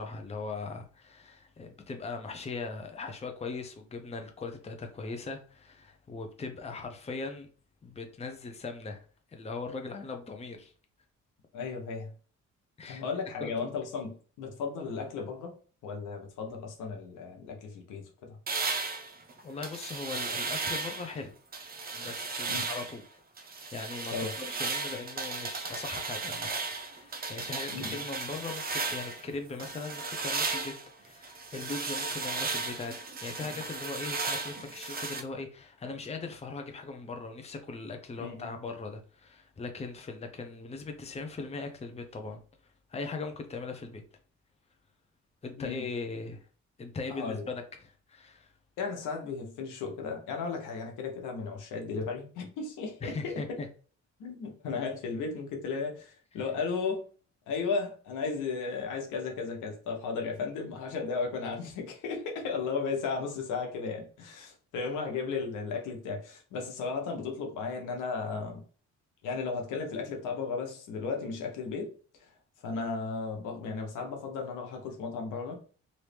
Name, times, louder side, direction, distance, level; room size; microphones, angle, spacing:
voice 1, 0.0-7.5 7.8-9.0 9.3-10.7 12.8-13.0 13.4-13.7 19.4-21.3 21.9-23.2 23.7-26.5 26.8-42.4 42.9-44.0 45.4-46.5 46.8-48.5 53.0-53.7, left 4 dB, 20° left, 0.6 m, -39 dB
voice 2, 11.5-12.1 12.9-15.5 15.8-18.4 22.5-22.7 24.1-24.3 27.7-28.0 38.2-38.5 45.6-45.8 47.1-47.5 48.8-53.6 54.2-57.0 57.5-68.6 69.2-71.9 72.2-72.3 72.6-75.6, left 4 dB, 85° left, 1.0 m, -35 dB
sound 1, 18.5-21.1 21.5-23.0 23.4-29.2 29.6-35.2, right 4 dB, 30° right, 0.7 m, -35 dB
3.0 x 2.6 x 3.4 m
cardioid pair, 90°, 30 cm